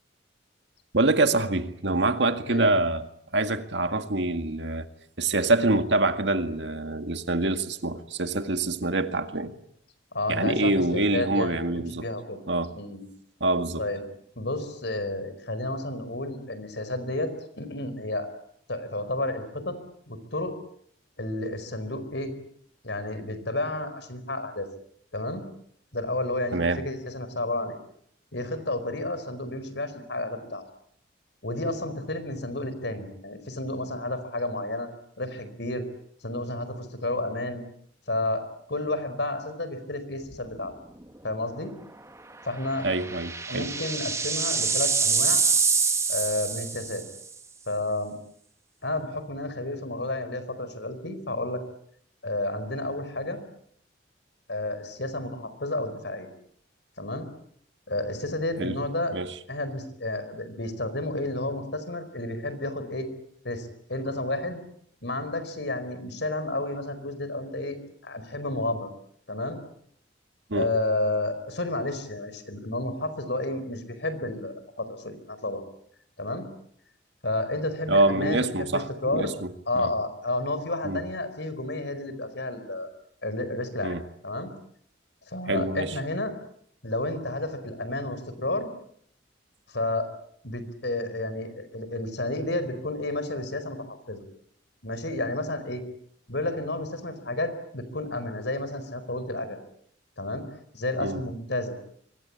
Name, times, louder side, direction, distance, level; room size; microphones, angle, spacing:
voice 1, 0.9-3.1 3.3-4.9 5.2-9.6 10.3-12.1 12.5-12.8 13.4-13.8 26.5-26.8 42.8-43.7 58.6-58.8 59.1-59.3 70.5-70.7 77.9-79.9 80.8-81.0 83.8-84.0 85.5-85.9 101.0-101.2, right 2 dB, 70° right, 2.0 m, -25 dB
voice 2, 10.1-12.4 12.7-13.0 13.8-14.0 14.3-18.3 18.7-19.8 20.1-20.6 21.2-22.3 22.8-24.7 25.1-25.4 25.9-27.8 28.3-30.6 31.4-34.9 35.2-35.9 36.2-37.6 38.1-40.7 41.2-41.7 42.4-42.9 43.5-45.4 46.1-47.0 47.7-48.1 48.8-51.6 52.2-53.4 54.5-56.3 57.0-57.3 57.9-59.1 59.5-63.1 63.4-64.6 65.0-68.9 69.3-69.6 70.5-75.6 76.2-76.5 77.2-79.3 79.7-82.9 83.2-84.0 84.2-84.5 85.3-86.3 86.8-88.7 89.7-90.1 90.4-94.3 94.8-95.8 96.3-99.6 100.2-100.5 100.7-101.7, left 2 dB, 65° left, 4.7 m, -31 dB
sound 1, 40.3-40.7 41.0-41.1 42.5-47.2, right 5 dB, 15° right, 1.4 m, -26 dB
25.5 x 24.5 x 8.8 m
head